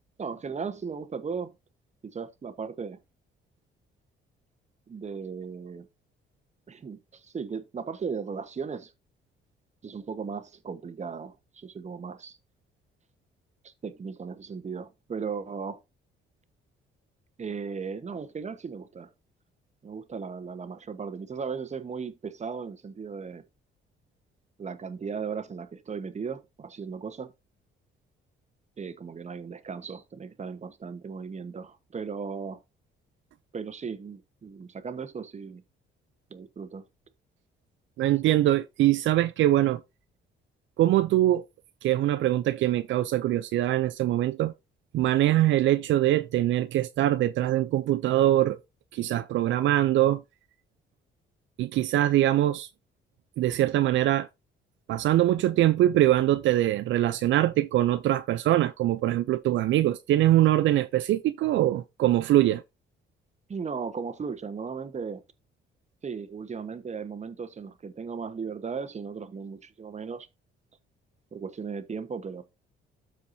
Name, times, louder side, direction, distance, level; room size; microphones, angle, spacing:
voice 1, 0.2-1.5 2.0-3.0 4.9-5.9 6.7-8.9 9.8-12.4 13.6-15.8 17.4-19.1 19.8-23.4 24.6-27.3 28.8-32.6 33.5-35.6 36.3-36.8 63.5-65.2 66.0-70.3 71.3-72.4, right 5 dB, 35° right, 1.2 m, -36 dB
voice 2, 38.0-39.8 40.8-41.4 41.8-44.5 44.9-48.6 48.9-50.2 51.6-52.7 53.4-54.3 54.9-62.6, right 14 dB, 75° right, 0.5 m, -23 dB
13.0 x 4.7 x 2.7 m
cardioid pair, 90°, 20 cm